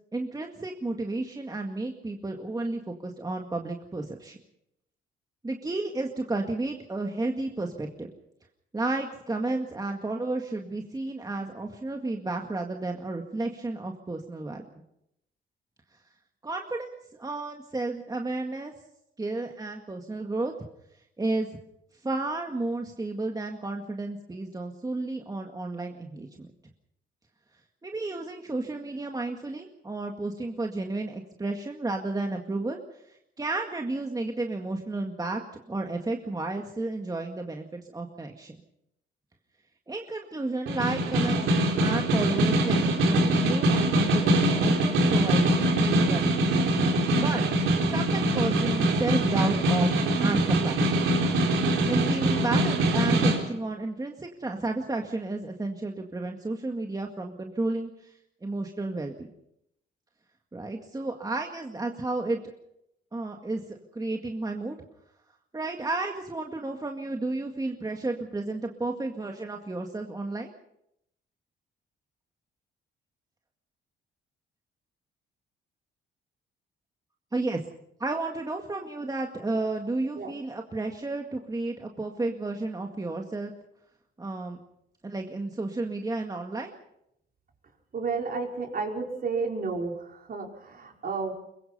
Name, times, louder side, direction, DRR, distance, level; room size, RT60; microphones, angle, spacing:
voice 1, 0.1-4.4 5.4-8.1 8.7-14.6 16.4-18.7 19.2-20.5 21.2-21.5 22.0-26.5 27.8-32.8 33.4-38.5 39.9-41.4 41.8-46.7 47.2-47.4 47.9-49.9 50.2-51.1 51.8-57.9 58.4-59.1 60.5-62.4 63.1-63.6 63.9-64.8 65.5-70.5 77.3-77.6 78.0-83.5 84.2-84.6 85.0-86.7, right 2 dB, 20° right, 3 dB, 2.0 m, -32 dB
Snare drum, 40.7-53.4, right 1 dB, 85° right, 4.3 m, -23 dB
voice 2, 87.9-91.3, right 4 dB, 50° right, 1 dB, 5.0 m, -32 dB
23.0 x 21.5 x 5.6 m, 0.79 s
cardioid pair, 90°, 20 cm